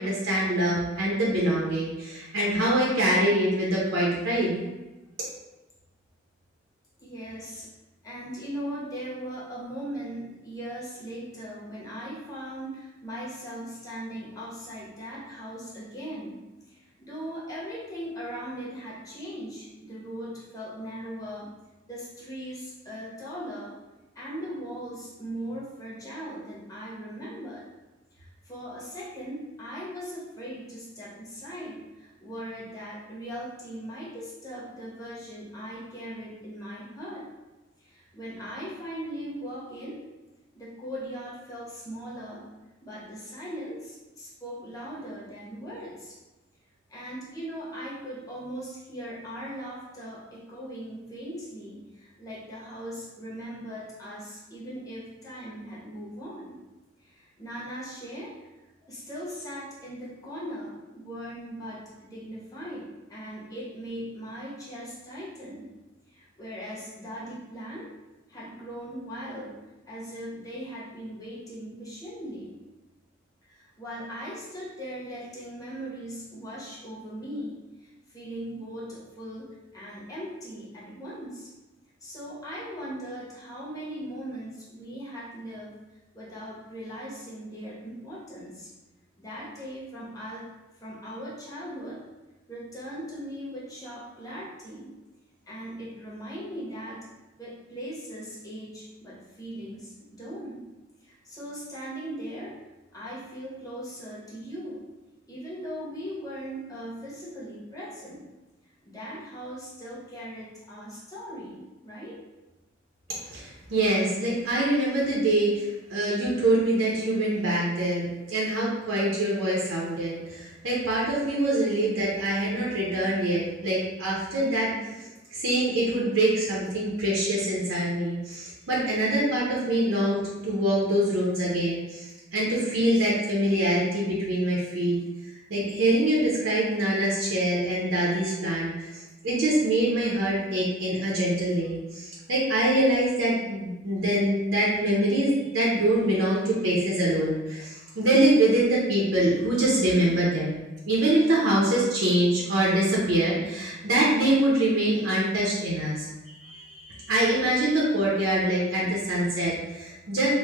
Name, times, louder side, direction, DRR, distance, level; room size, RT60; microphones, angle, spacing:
voice 1, 0.0-4.6 113.3-135.0 135.5-150.6 150.9-160.3, right 1 dB, 80° right, -5 dB, 0.6 m, -24 dB
voice 2, 7.0-7.7 8.0-16.4 16.7-21.5 21.9-23.8 24.1-27.6 28.1-37.3 37.8-40.0 40.5-42.5 42.8-46.2 46.9-56.6 57.0-58.3 58.8-65.7 66.1-67.9 68.3-69.6 69.9-72.6 73.5-81.5 82.0-85.7 86.1-88.7 89.2-90.5 90.8-92.0 92.5-94.9 95.5-97.1 97.4-100.6 101.0-102.6 102.9-104.8 105.3-108.3 108.8-112.2 113.4-113.7, equal, 20° left, -7 dB, 0.9 m, -39 dB
3.1 x 2.1 x 3.4 m, 1.1 s
head